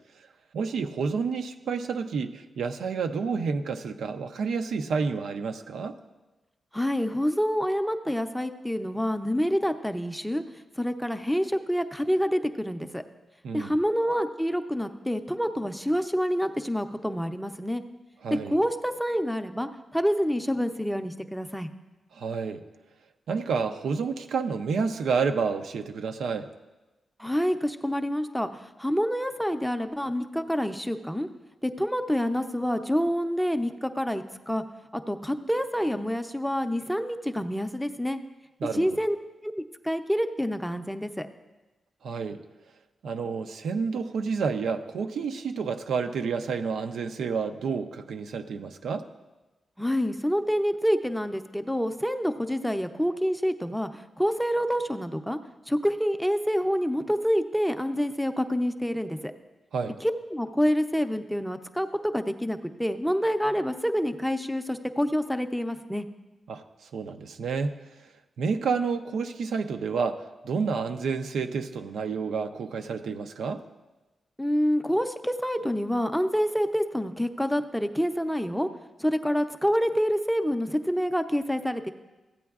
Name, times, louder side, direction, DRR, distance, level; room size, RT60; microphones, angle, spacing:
voice 1, 0.5-6.0 13.4-13.7 18.2-18.6 22.1-22.6 23.3-26.5 38.6-39.0 42.0-42.4 43.0-49.1 59.7-60.0 66.5-66.6 66.9-67.8 68.4-73.6, right 5 dB, 90° right, 7 dB, 0.4 m, -29 dB
voice 2, 6.7-10.4 10.8-13.0 13.5-17.8 18.5-21.7 27.2-28.5 28.8-31.3 31.6-34.6 35.1-38.2 38.7-39.2 39.4-41.3 49.8-55.4 55.7-59.3 60.0-66.1 74.4-78.7 79.0-81.9, equal, ahead, 7 dB, 0.4 m, -27 dB
15.0 x 8.4 x 2.4 m, 1.1 s
cardioid pair, 100°, 0 cm